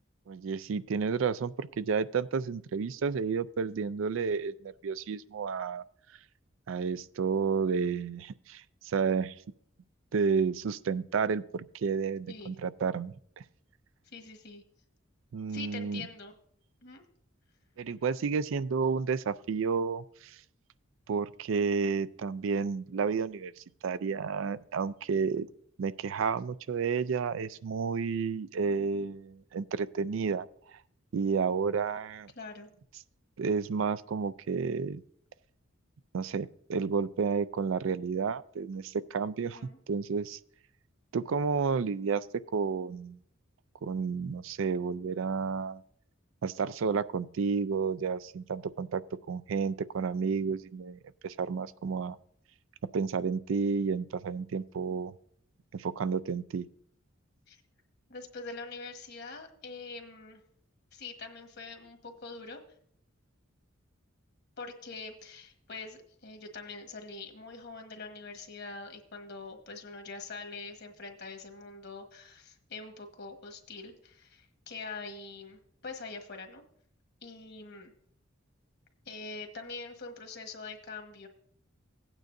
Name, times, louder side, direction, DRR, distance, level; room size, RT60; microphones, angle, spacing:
voice 1, 0.3-5.8 6.7-9.3 10.1-13.1 15.3-16.1 17.8-20.4 21.1-25.5 25.8-30.5 31.1-32.3 33.4-35.0 36.1-39.6 39.9-40.4 41.1-42.3 42.5-43.2 43.8-45.8 46.4-49.0 49.3-52.2 52.9-55.1 55.7-56.7, right 5 dB, 75° right, 17 dB, 0.4 m, -31 dB
voice 2, 14.1-14.6 15.5-16.3 16.8-17.0 32.3-32.7 39.4-39.8 57.5-57.6 58.1-60.4 60.9-62.6 64.6-76.6 77.2-77.9 79.0-81.3, left 4 dB, 55° left, 5 dB, 1.4 m, -44 dB
16.0 x 9.1 x 2.6 m, 0.64 s
head